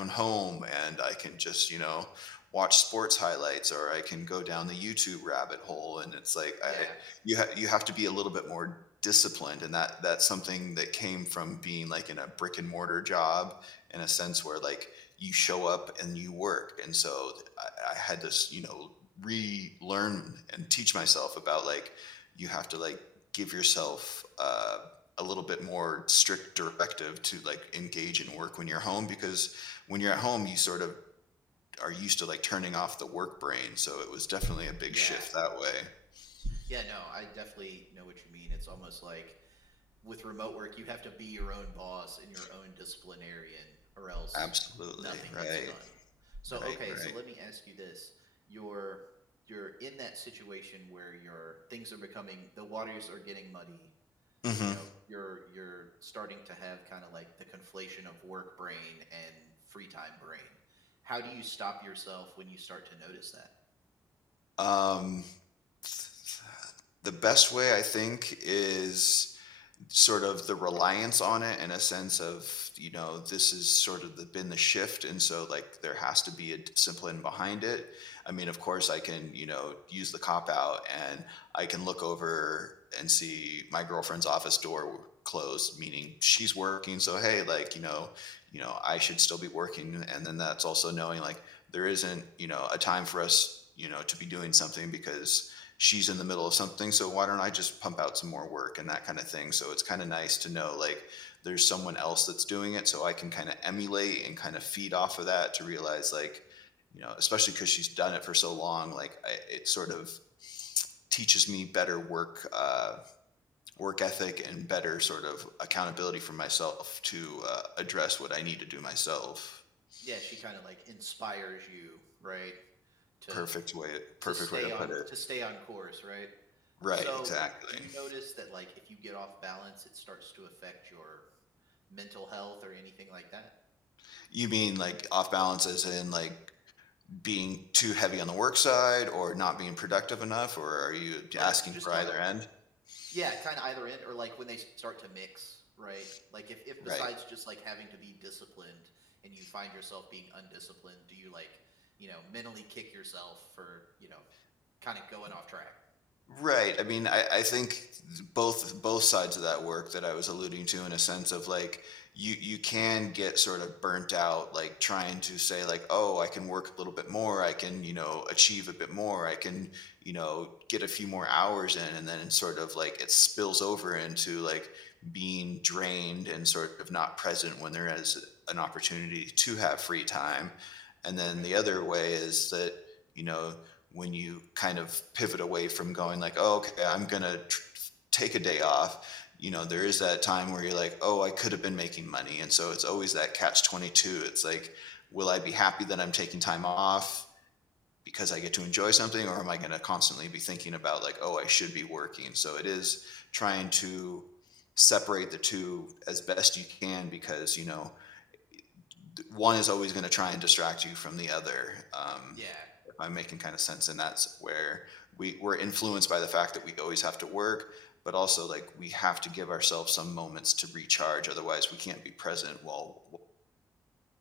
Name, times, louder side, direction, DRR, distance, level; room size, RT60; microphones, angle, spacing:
voice 1, 0.0-8.7 9.0-18.9 19.2-23.0 23.3-24.8 25.2-31.0 31.8-36.7 42.4-42.5 44.3-45.7 46.6-47.1 54.4-54.9 64.6-65.4 65.8-66.7 67.0-85.0 85.3-93.5 93.8-106.7 106.9-110.9 111.1-113.0 113.8-119.6 119.9-120.1 123.3-125.0 126.8-128.0 134.0-136.3 137.1-142.4 142.9-143.2 146.0-146.2 146.9-147.0 149.4-149.5 156.3-182.7 183.2-197.2 198.1-204.2 204.8-208.2 209.0-212.4 213.0-223.2, left 8 dB, 80° left, 11 dB, 0.5 m, -32 dB
voice 2, 6.6-6.9 34.9-35.3 36.5-44.5 45.0-45.9 46.2-49.0 49.5-53.9 54.6-63.5 120.0-122.6 122.9-123.5 124.2-126.3 126.6-127.3 127.7-131.2 131.6-133.5 141.4-142.2 143.1-154.2 154.8-155.7 181.2-181.5 212.3-212.7, right 3 dB, 55° right, 5 dB, 1.2 m, -44 dB
sound 1, 33.4-46.9, equal, 70° right, 1.7 m, -43 dB
12.0 x 10.0 x 3.1 m, 0.78 s
wide cardioid pair, 110°, 7 cm